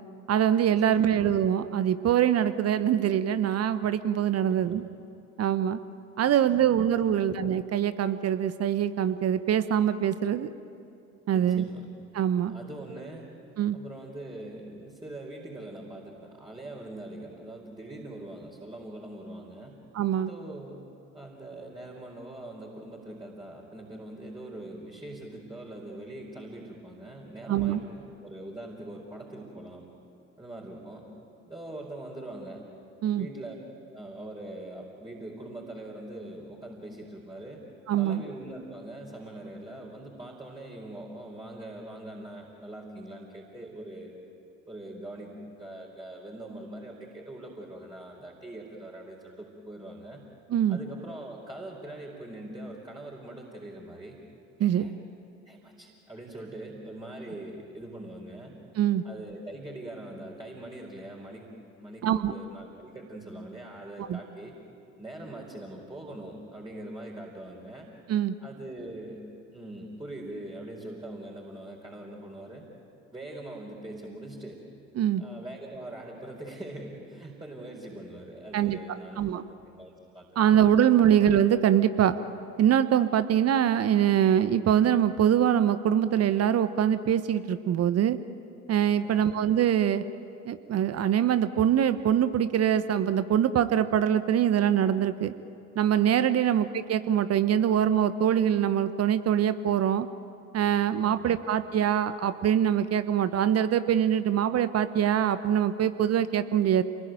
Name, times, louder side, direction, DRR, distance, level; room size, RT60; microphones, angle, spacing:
voice 1, 0.3-4.8 5.4-5.8 6.2-10.5 11.3-11.6 12.1-12.5 13.6-13.8 19.9-20.3 27.5-27.8 33.0-33.3 37.9-38.2 50.5-50.8 54.6-54.9 58.8-59.0 62.0-62.3 64.1-64.2 68.1-68.4 75.0-75.2 78.5-78.8 79.2-79.4 80.4-82.2 82.6-88.2 88.7-90.0 90.4-95.3 95.8-100.1 100.5-106.8, right 10 dB, 40° right, 13 dB, 1.1 m, -24 dB
voice 2, 0.9-1.2 4.4-4.8 6.5-6.7 7.1-7.3 11.3-11.9 12.5-13.3 13.7-19.8 20.2-20.9 21.1-29.9 30.4-31.1 31.4-32.6 33.2-33.6 33.9-37.6 38.0-44.1 44.7-50.3 50.7-54.2 54.6-55.0 55.5-58.6 59.0-61.5 61.8-64.6 64.9-67.9 68.4-69.2 69.5-72.6 73.1-74.6 75.2-80.3 89.0-89.4 101.0-101.4, right 1 dB, 10° right, -2 dB, 4.5 m, -42 dB
28.0 x 20.5 x 9.2 m, 2.7 s
figure-of-eight pair, 60°, 40 cm